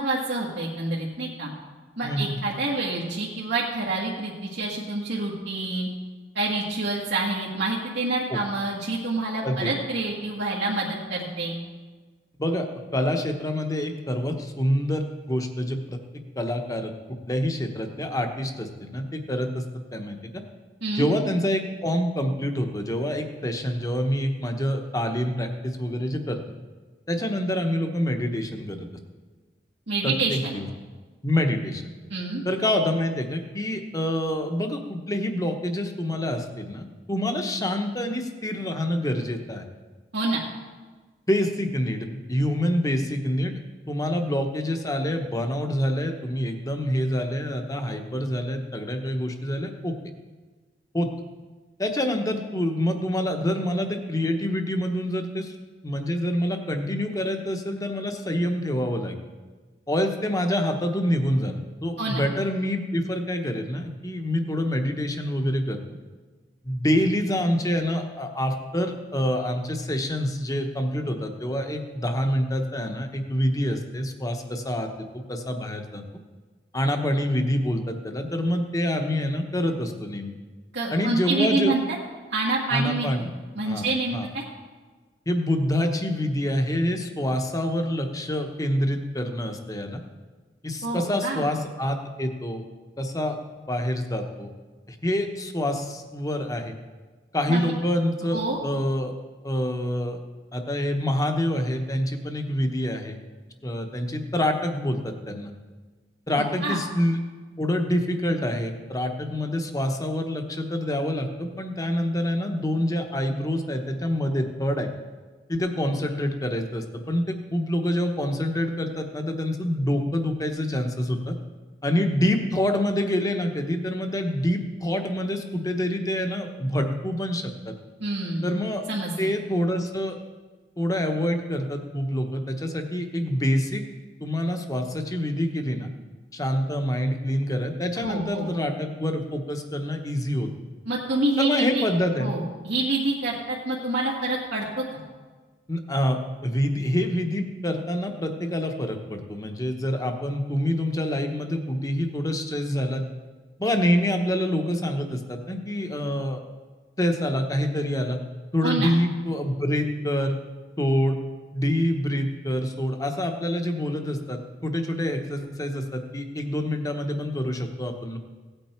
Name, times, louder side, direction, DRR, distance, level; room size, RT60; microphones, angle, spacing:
voice 1, 0.0-1.5 2.0-5.9 6.4-11.6 20.8-21.1 29.9-30.6 32.1-32.4 40.1-40.4 62.0-62.2 80.7-82.0 82.3-83.1 83.6-84.4 90.8-91.5 97.5-97.7 98.3-98.6 106.4-106.8 128.0-128.5 128.9-129.3 138.0-138.5 140.9-141.8 142.2-145.0 158.6-158.9, right 2 dB, 85° right, -5 dB, 1.8 m, -27 dB
voice 2, 2.0-2.3 8.3-8.4 9.4-9.7 12.4-12.7 12.9-16.9 17.3-19.6 19.9-20.4 20.9-26.4 27.1-28.9 30.0-30.7 31.2-31.8 32.4-39.6 41.3-43.6 43.9-49.9 50.9-51.1 51.8-55.5 55.8-59.2 59.9-65.8 66.6-76.0 76.7-80.4 80.9-81.7 82.7-83.3 83.6-84.3 85.3-90.0 90.6-92.6 93.0-93.4 93.7-94.5 94.9-96.7 97.3-99.1 99.4-100.2 100.5-103.2 103.6-105.5 106.3-107.2 107.6-114.9 115.5-121.3 121.8-127.7 128.4-128.8 129.2-130.2 130.8-133.8 134.2-135.9 136.3-140.5 141.4-142.3 145.7-153.0 153.6-156.4 157.0-158.2 158.5-160.4 160.8-161.2 161.5-168.2, left 1 dB, 20° left, 6 dB, 1.0 m, -26 dB
16.5 x 9.0 x 4.4 m, 1.4 s
head